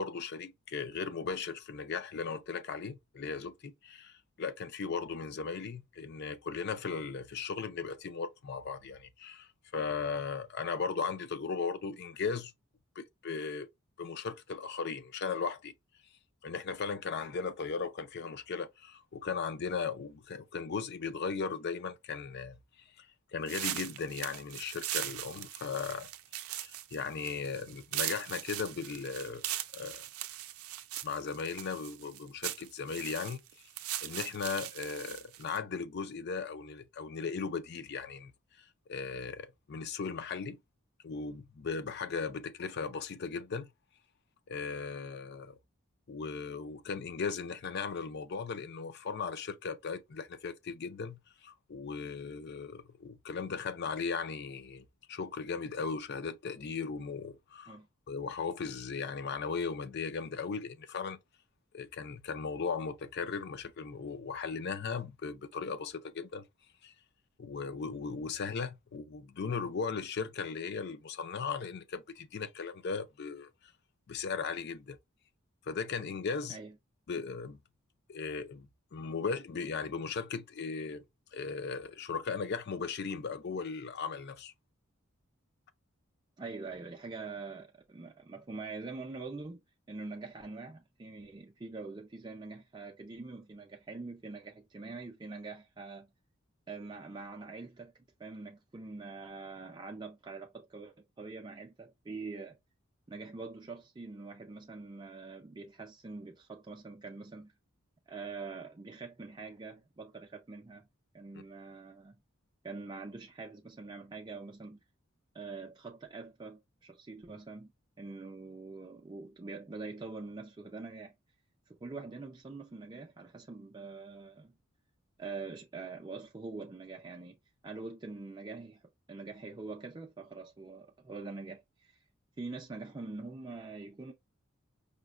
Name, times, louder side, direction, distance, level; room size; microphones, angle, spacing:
voice 1, 0.0-12.5 13.0-13.7 14.0-15.7 16.4-22.6 23.0-23.1 23.3-26.1 26.6-29.5 29.7-30.0 31.0-33.4 34.0-38.3 38.9-40.6 41.0-43.7 44.5-45.6 46.1-57.8 58.1-61.2 61.7-66.4 66.8-66.9 67.4-73.5 74.1-75.0 75.7-76.6 77.1-77.6 78.1-81.0 81.3-84.5, left 5 dB, 50° left, 0.4 m, -37 dB
sound 1, 23.5-35.6, right 14 dB, 90° right, 0.4 m, -40 dB
voice 2, 86.4-89.6 89.9-96.1 96.7-97.9 98.2-102.6 103.1-107.5 108.1-110.9 111.1-112.2 112.6-114.8 115.3-117.7 118.0-121.1 121.7-124.5 125.2-127.4 127.6-128.8 129.1-132.0 132.4-134.1, right 3 dB, 20° right, 0.4 m, -44 dB
5.0 x 2.2 x 2.3 m
head